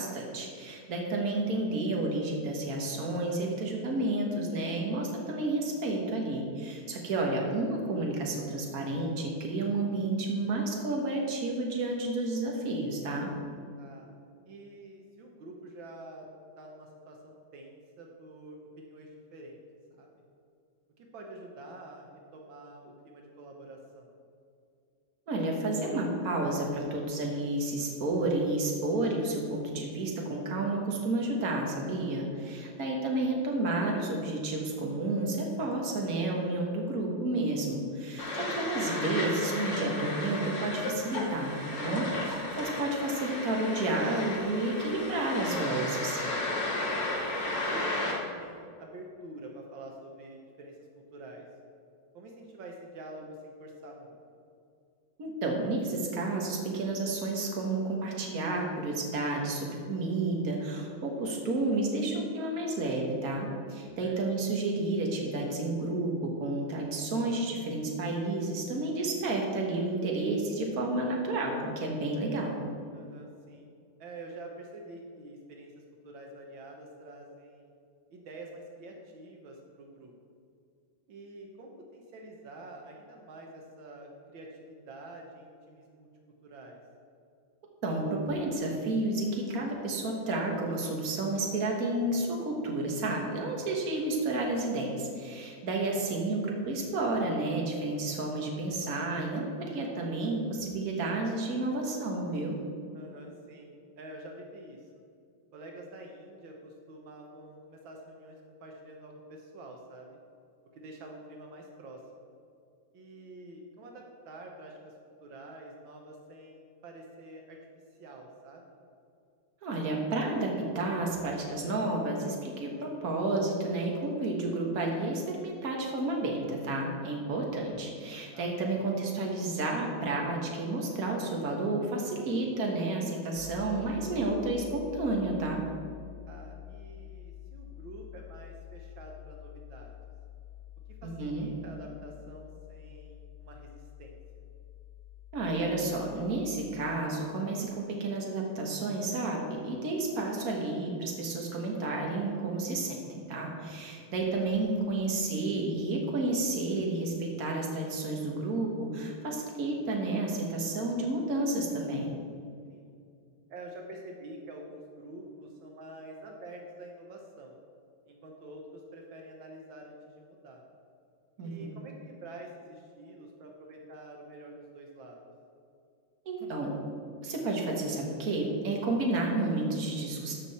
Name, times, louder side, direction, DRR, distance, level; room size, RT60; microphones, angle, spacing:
voice 1, 0.0-13.3 25.3-46.2 55.2-72.6 87.8-102.6 119.6-135.6 141.0-141.5 145.3-162.2 171.4-171.8 176.3-176.8 177.2-180.3, right 2 dB, 50° right, 0 dB, 1.8 m, -31 dB
voice 2, 6.8-7.1 13.8-14.1 14.5-16.3 16.6-19.6 19.9-20.1 21.0-22.1 22.3-24.1 32.6-32.8 46.7-50.8 51.1-51.5 52.1-54.2 64.0-64.2 72.9-73.7 74.0-75.7 76.0-77.7 78.1-80.1 81.1-86.1 86.4-86.8 95.6-96.2 102.9-103.7 104.0-104.9 105.5-110.2 110.7-112.0 112.9-114.9 115.2-117.6 118.0-118.8 128.3-128.5 136.3-140.0 141.0-144.2 153.9-154.1 162.6-162.9 163.5-167.5 168.1-170.6 171.4-175.2, right 1 dB, 80° right, 1 dB, 1.7 m, -47 dB
sound 1, 38.2-48.1, left 2 dB, 50° left, 2.2 m, -34 dB
sound 2, 133.4-147.0, left 11 dB, 75° left, 1.4 m, -48 dB
13.5 x 5.8 x 4.2 m, 2.4 s
omnidirectional pair, 2.1 m